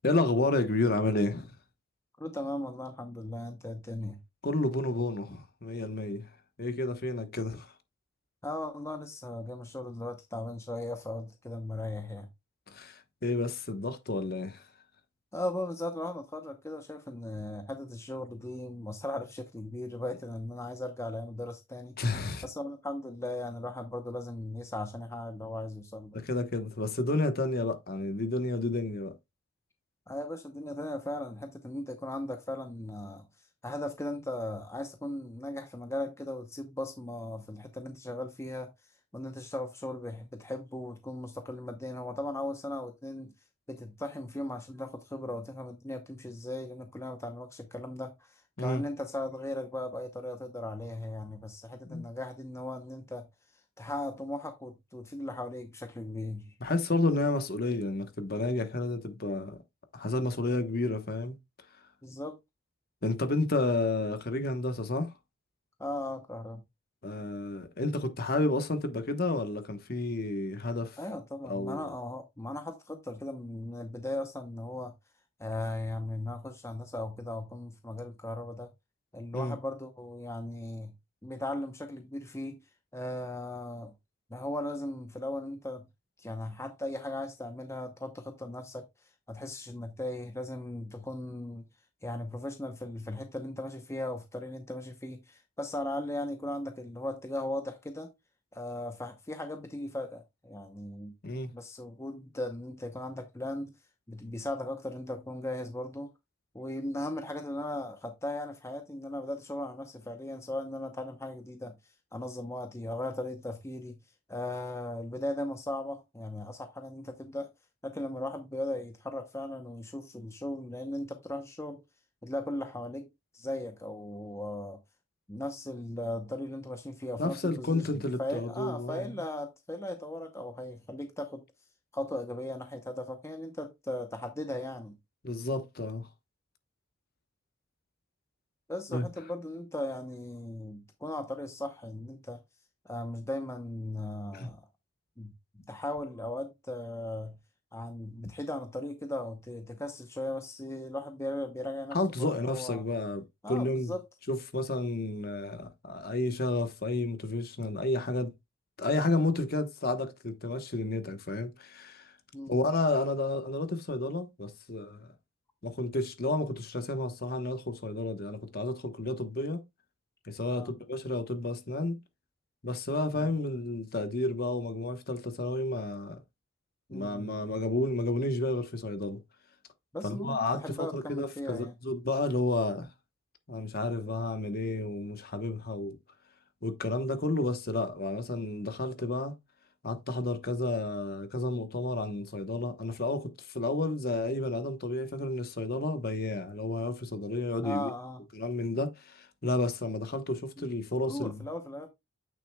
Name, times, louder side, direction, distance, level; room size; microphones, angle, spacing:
voice 1, 0.0-1.5 4.4-6.3 6.6-7.7 12.7-14.6 22.0-22.4 26.1-29.1 48.6-48.8 51.9-52.0 56.6-59.6 59.9-61.4 63.0-65.1 67.0-71.0 71.4-71.9 79.3-79.5 101.2-101.5 127.2-129.2 135.2-136.1 138.9-139.1 144.3-144.5 151.9-153.9 154.3-158.3 158.8-162.1 162.5-165.1 165.6-169.6 170.2-172.0 172.6-176.2 176.9-179.2 180.0-182.9 183.5-186.0 186.6-189.3 189.8-197.9 198.3-201.4, left 2 dB, 45° left, 1.0 m, -31 dB
voice 2, 2.2-4.2 8.4-12.3 15.3-22.0 22.4-26.2 30.1-33.3 33.6-38.7 39.1-43.3 43.7-53.3 53.8-56.5 62.0-62.4 65.8-66.6 71.0-74.9 75.4-78.7 79.1-80.9 81.2-82.6 82.9-83.9 84.3-85.9 86.2-88.9 89.3-91.7 92.0-98.1 98.5-101.1 101.5-103.7 104.1-106.1 106.5-111.8 112.1-114.0 114.3-117.5 117.8-121.8 122.2-123.1 123.3-124.8 125.3-131.4 131.9-135.0 138.7-142.4 142.8-144.6 145.2-145.3 145.7-147.4 147.7-152.8 153.4-154.0 162.3-162.5 170.5-170.7 173.2-173.3 176.9-177.4 179.9-181.7 197.6-198.2 200.6-200.7 201.1-201.9, left 1 dB, 15° left, 0.7 m, -37 dB
8.8 x 6.7 x 2.2 m
head